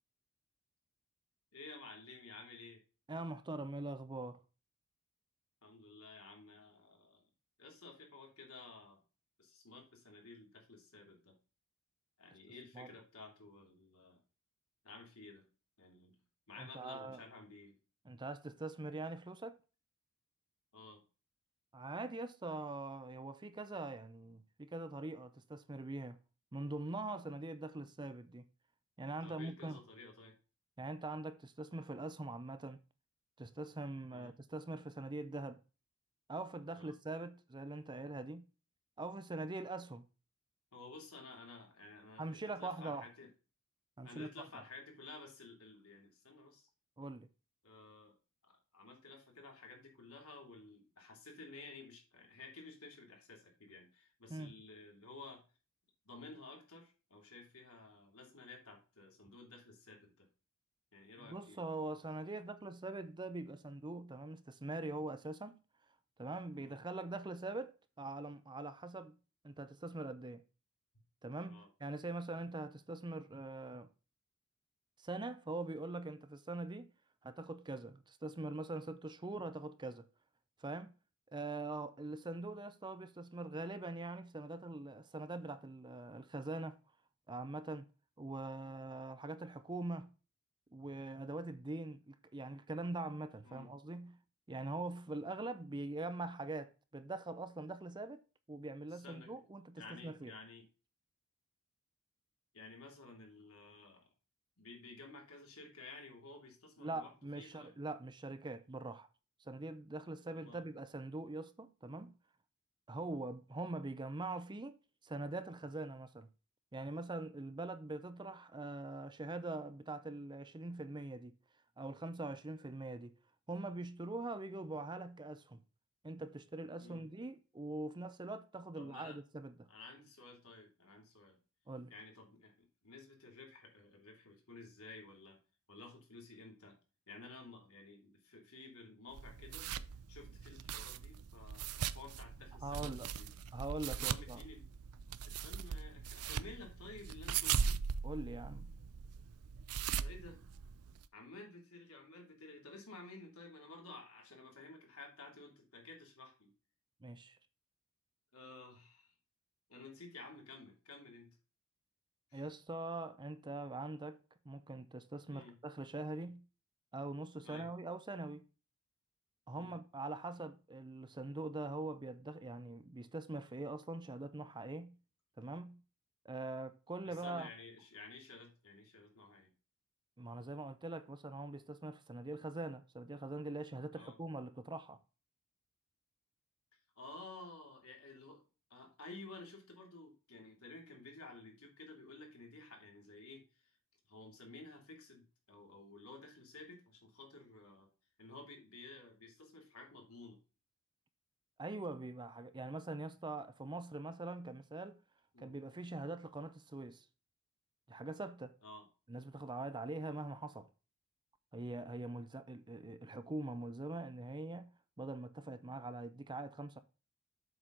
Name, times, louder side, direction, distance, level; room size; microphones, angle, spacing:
voice 1, 1.5-2.8 5.6-7.2 7.6-9.0 9.4-11.4 12.2-14.2 14.8-15.5 15.8-16.2 16.5-17.7 20.7-21.0 29.2-30.3 34.1-34.4 36.7-36.9 40.7-43.3 44.0-46.7 47.6-48.1 48.4-55.4 56.0-60.3 60.9-61.6 66.5-66.8 71.4-71.7 93.4-93.7 98.9-99.3 99.8-100.7 102.5-104.1 104.6-107.7 110.3-110.6 126.8-127.0 128.8-129.2 129.7-131.4 131.9-135.4 135.7-136.8 137.1-139.7 140.1-143.4 144.0-144.6 145.2-147.8 149.8-150.4 151.1-156.5 158.3-159.1 159.7-161.4 162.3-162.5 165.3-165.6 167.4-167.7 169.5-169.8 177.0-179.5 183.9-184.2 187.0-188.4 188.7-193.7 194.1-197.9 198.2-200.4 205.3-205.6 208.6-208.8, left 3 dB, 75° left, 3.0 m, -54 dB
voice 2, 3.1-4.4 12.7-12.9 16.6-17.2 18.0-19.6 21.7-26.2 26.5-28.5 29.0-29.8 30.8-32.8 33.4-35.6 36.3-38.5 39.0-40.1 42.2-43.1 44.0-44.6 47.0-47.3 54.3-54.5 61.2-65.6 66.2-69.1 69.4-70.4 71.2-73.9 75.0-76.9 77.2-80.1 80.6-80.9 81.3-86.8 87.3-87.9 88.2-90.1 90.7-94.2 94.5-98.2 98.5-100.3 106.8-109.1 109.5-112.1 112.9-114.8 115.0-116.3 116.7-121.4 121.8-123.2 123.5-125.6 126.0-129.7 131.7-131.9 142.6-143.1 143.5-144.4 148.0-148.7 157.0-157.4 162.3-166.4 166.9-168.4 169.5-175.0 175.4-175.8 176.2-177.5 180.2-185.0 201.6-205.0 205.4-207.1 207.9-208.6 209.1-210.7 211.5-214.7 215.0-216.8, right 2 dB, 20° right, 0.5 m, -43 dB
sound 1, 139.1-151.1, right 7 dB, 85° right, 0.5 m, -40 dB
7.9 x 6.1 x 3.9 m
head